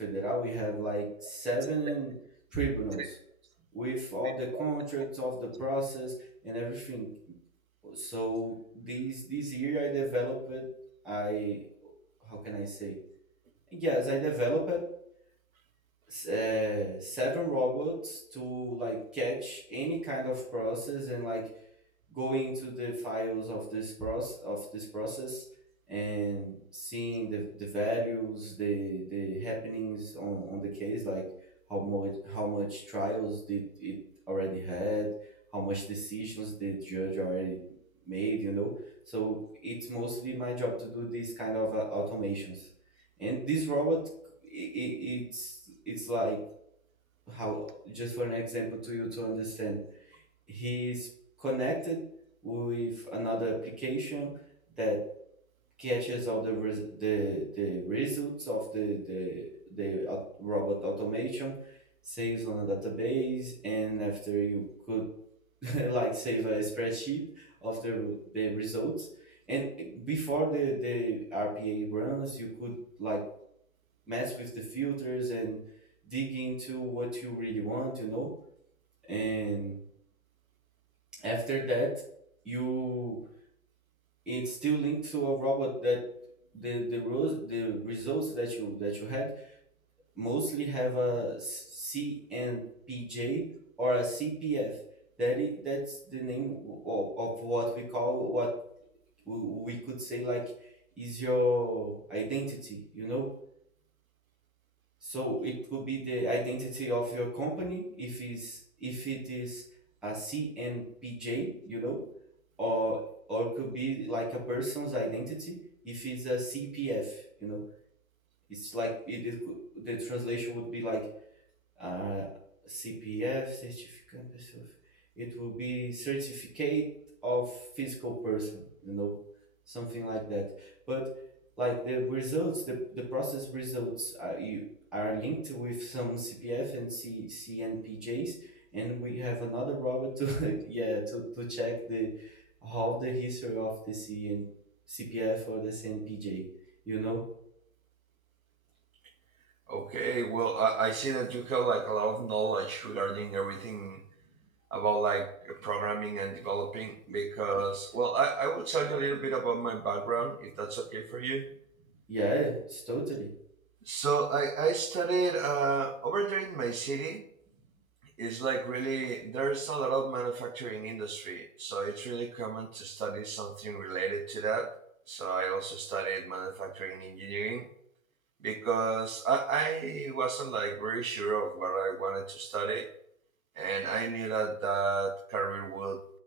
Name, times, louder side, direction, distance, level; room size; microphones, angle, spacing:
voice 1, 0.0-2.1 2.5-3.1 3.7-6.1 6.4-7.1 7.8-10.7 11.0-11.6 12.2-13.0 13.7-14.8 16.1-21.4 22.1-25.4 25.9-31.2 31.7-33.9 34.3-35.1 35.5-37.6 38.0-38.7 39.1-42.7 43.2-44.0 44.5-45.6 45.9-46.4 47.3-49.8 50.1-50.2 50.5-51.1 51.4-52.0 52.4-54.3 54.8-55.0 55.8-61.5 62.0-65.0 65.6-69.1 69.5-73.2 74.1-75.6 76.0-78.3 79.1-79.8 81.2-81.9 82.4-83.2 84.3-86.0 86.5-89.3 90.1-92.6 92.9-93.4 93.8-94.8 95.2-98.5 99.3-100.4 101.0-103.3 105.0-109.6 110.0-112.0 112.6-113.0 113.3-115.5 115.8-117.6 118.5-121.0 121.8-122.3 122.6-124.6 125.2-126.8 127.2-129.2 129.7-131.1 131.6-134.6 134.9-144.5 144.9-146.4 146.9-147.2 157.1-157.2 162.1-163.3, right 1 dB, ahead, 0.9 m, -33 dB
voice 2, 4.2-4.7 149.7-154.0 154.7-161.5 163.9-167.2 168.2-174.7 175.1-177.7 178.4-182.9 183.6-186.2, right 5 dB, 70° right, 0.9 m, -31 dB
9.6 x 3.6 x 2.9 m
hypercardioid pair, 145°, 43 cm